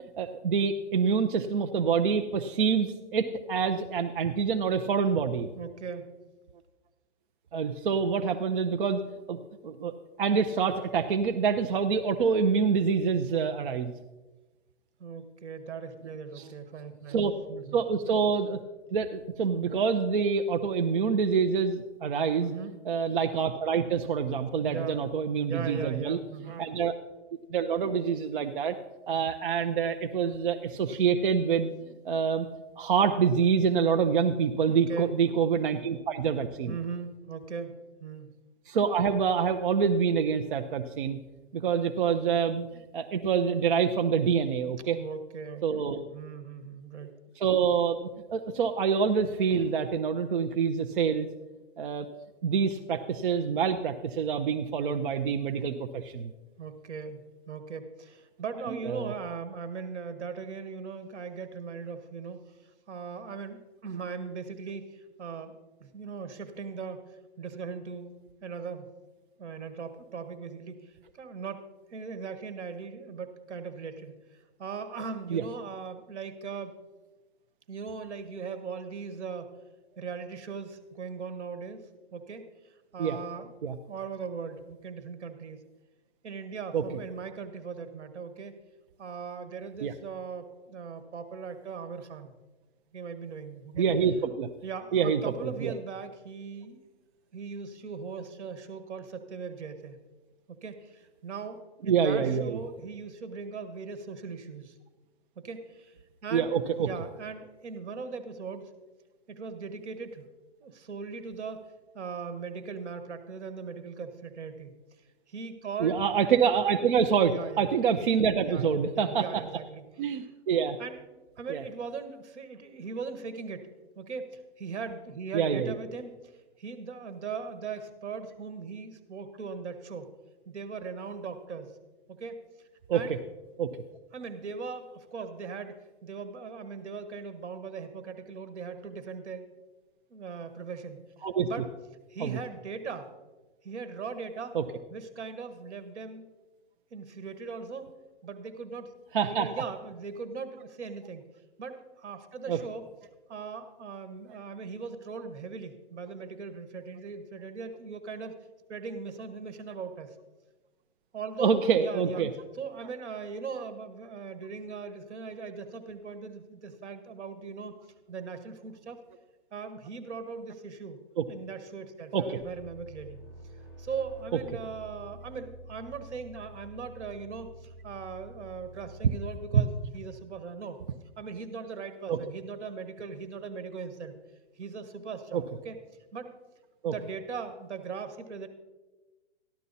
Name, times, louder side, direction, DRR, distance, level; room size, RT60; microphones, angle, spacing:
voice 1, 0.2-5.5 7.5-9.0 9.3-9.4 9.6-9.9 10.2-13.9 16.4-16.5 17.1-17.3 17.7-18.6 18.9-22.5 22.9-26.2 26.5-26.9 27.5-28.8 29.1-31.7 32.0-32.5 32.8-36.8 38.7-41.2 41.5-42.7 42.9-45.0 45.6-46.0 47.0-47.1 47.4-51.3 51.8-52.1 52.4-56.3 58.8-59.1 75.3-75.4 83.0-83.2 83.6-83.7 86.7-86.8 89.8-89.9 93.8-94.5 94.9-95.7 101.8-102.6 106.3-106.9 115.8-119.4 120.0-120.8 121.5-121.6 125.3-125.8 132.9-133.2 133.6-133.7 141.2-141.5 142.2-142.4 144.5-144.6 149.1-149.5 152.5-152.6 161.4-162.3 171.2-171.3 172.1-172.4 179.5-179.6 182.1-182.2 185.3-185.4 186.8-186.9, right 6 dB, 50° right, 6 dB, 0.6 m, -26 dB
voice 2, 5.6-6.1 15.0-17.2 17.5-17.8 22.4-22.8 24.7-25.0 25.5-26.6 34.7-35.1 36.7-37.7 38.0-38.3 44.9-47.2 56.6-62.6 62.9-65.5 65.8-67.1 67.4-68.9 69.4-71.6 71.9-74.1 74.6-76.8 77.7-79.6 80.0-81.8 82.1-82.5 82.9-83.5 83.9-85.6 86.2-88.6 89.0-92.3 92.9-93.9 94.6-96.8 97.3-100.0 100.5-104.8 105.3-105.9 106.2-108.7 109.3-110.2 110.6-111.7 111.9-114.7 115.3-116.0 117.2-117.7 118.4-120.3 120.8-124.3 124.6-126.2 126.6-130.1 130.4-131.7 132.1-132.4 132.9-133.1 134.1-139.5 140.1-141.0 141.4-141.7 142.1-143.1 143.6-144.6 144.9-146.3 146.9-147.9 148.2-151.2 151.6-152.9 153.3-158.4 158.7-160.1 161.1-162.2 162.5-167.8 168.1-169.0 169.5-171.0 171.3-173.2 173.8-180.8 181.2-184.1 184.6-185.8 186.1-186.3 186.8-188.5, right 5 dB, 75° right, 10 dB, 1.6 m, -39 dB
sound 1, 172.4-179.8, right 1 dB, 5° right, 2.4 m, -48 dB
14.0 x 11.5 x 4.1 m, 1.2 s
hypercardioid pair, 170°, 35 cm